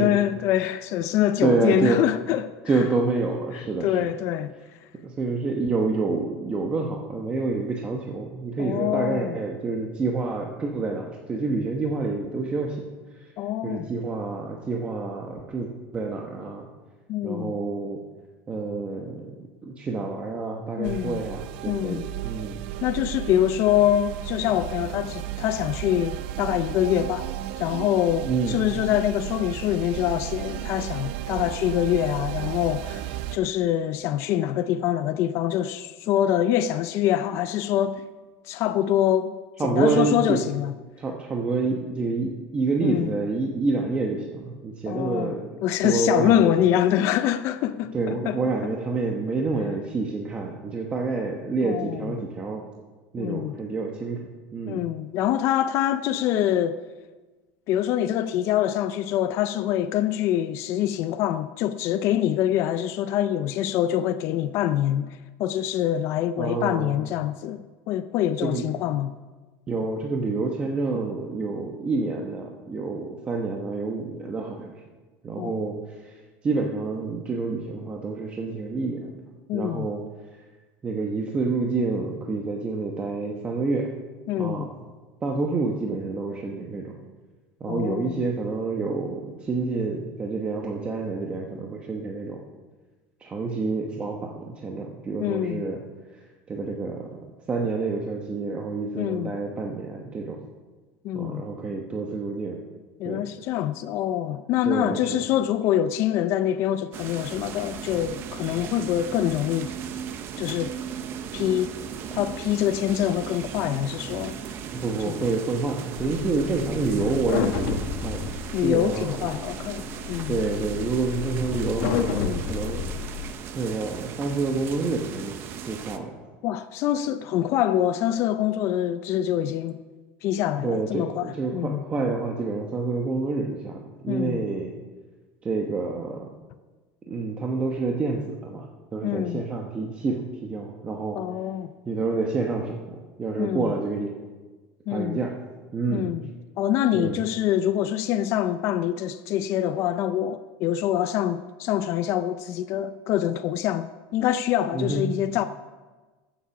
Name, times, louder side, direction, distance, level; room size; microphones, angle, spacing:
voice 1, 0.0-2.5 3.5-4.5 8.6-9.4 13.4-13.9 17.1-17.6 20.8-21.2 21.7-22.0 22.8-27.3 27.6-38.0 38.4-40.7 42.8-43.1 44.9-45.3 45.6-48.7 51.6-52.1 53.2-53.5 54.7-56.8 57.7-69.2 75.4-75.5 79.5-79.9 84.3-84.7 87.7-88.2 95.2-95.7 99.0-99.4 101.0-101.4 103.0-109.7 110.4-110.7 111.3-111.7 112.1-114.4 115.0-115.3 118.5-120.4 122.1-122.4 126.4-129.8 130.2-131.8 134.1-134.5 139.0-139.4 141.1-141.7 143.4-143.7 144.9-145.2 145.9-146.3 146.6-155.4, left 11 dB, 45° left, 0.4 m, -25 dB
voice 2, 1.4-2.0 2.7-4.0 5.0-12.9 13.1-13.2 13.6-16.7 17.2-18.0 18.5-22.6 28.2-28.6 39.6-40.4 41.0-46.5 47.9-52.6 53.1-54.2 54.5-54.9 66.4-67.1 68.4-68.6 69.7-74.7 75.2-76.2 76.4-79.2 79.5-80.0 80.8-83.9 84.4-84.7 85.2-87.0 87.6-92.4 93.2-95.8 96.5-97.2 97.5-100.4 101.1-102.6 103.0-103.3 104.6-105.2 114.7-118.2 118.6-119.1 120.3-122.8 123.5-126.1 130.6-134.7 135.4-136.3 137.1-138.7 138.9-141.2 141.9-144.2 144.9-145.4 145.7-146.1 146.9-147.2 154.7-155.0, right 3 dB, 20° right, 1.0 m, -28 dB
sound 1, 20.8-33.4, right 13 dB, 70° right, 0.5 m, -34 dB
Rain On Porch Summer Day, 106.9-126.0, right 8 dB, 40° right, 0.8 m, -37 dB
sound 2, 116.0-123.3, left 7 dB, 80° left, 1.3 m, -31 dB
14.0 x 7.3 x 5.8 m
cardioid pair, 160°, 6 cm